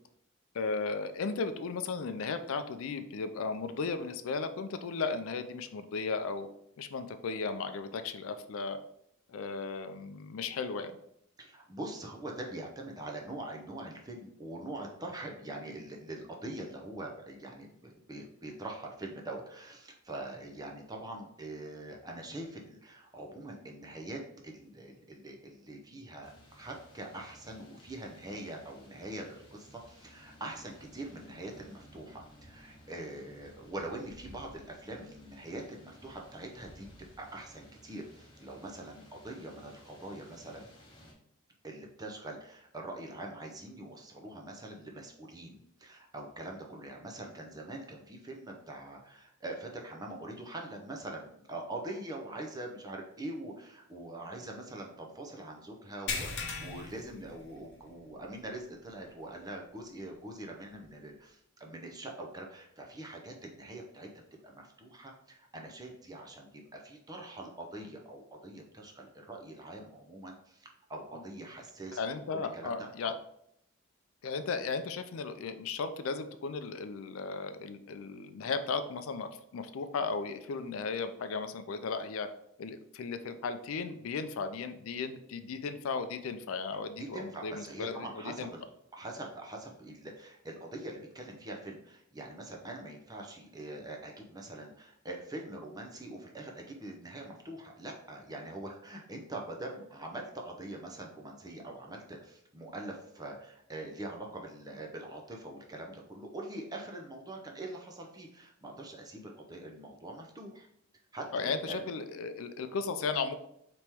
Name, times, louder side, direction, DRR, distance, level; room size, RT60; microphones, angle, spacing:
voice 1, 0.5-6.5 6.8-8.8 9.3-11.0 71.9-73.1 74.2-82.3 82.6-88.0 88.2-88.5 111.3-113.3, left 4 dB, 75° left, 9 dB, 0.4 m, -35 dB
voice 2, 11.4-36.9 37.2-40.7 41.6-64.1 64.4-73.1 87.0-88.6 88.9-110.7 111.1-111.9, right 1 dB, 20° right, 1 dB, 0.6 m, -43 dB
sound 1, 26.2-41.1, equal, 20° left, 1.0 m, -56 dB
sound 2, 56.1-58.0 58.3-58.5 59.0-59.1 60.7-60.8, left 4 dB, 55° left, 0.8 m, -38 dB
4.4 x 3.0 x 3.5 m, 0.74 s
head